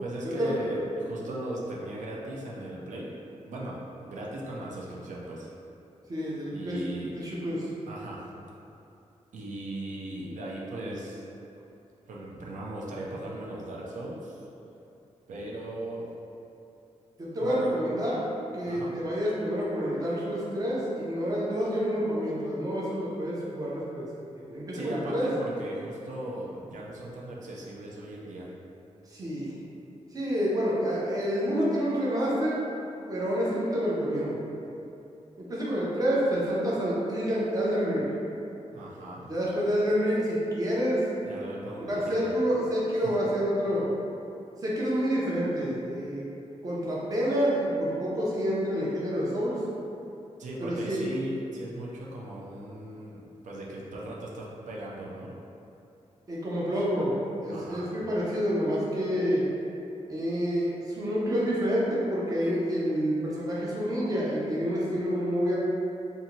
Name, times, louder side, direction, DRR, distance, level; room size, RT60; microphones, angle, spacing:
voice 1, 0.0-3.1 3.5-5.5 6.5-7.2 7.9-8.2 9.3-11.2 12.1-14.4 15.3-16.1 17.4-17.8 18.7-18.9 24.7-28.5 38.7-39.3 41.2-42.3 43.0-43.1 50.4-55.3 57.5-57.9, right 1 dB, 80° right, -4 dB, 0.4 m, -37 dB
voice 2, 6.1-6.8 7.1-7.7 17.2-18.3 18.5-24.1 24.5-25.3 29.1-29.5 30.1-32.6 33.1-34.4 35.4-38.1 39.2-41.1 41.8-43.9 44.6-46.3 46.6-49.6 50.6-51.1 56.3-59.5 60.1-65.6, equal, 30° right, -6 dB, 0.5 m, -28 dB
2.6 x 2.5 x 2.8 m, 2.8 s
wide cardioid pair, 175°, 13 cm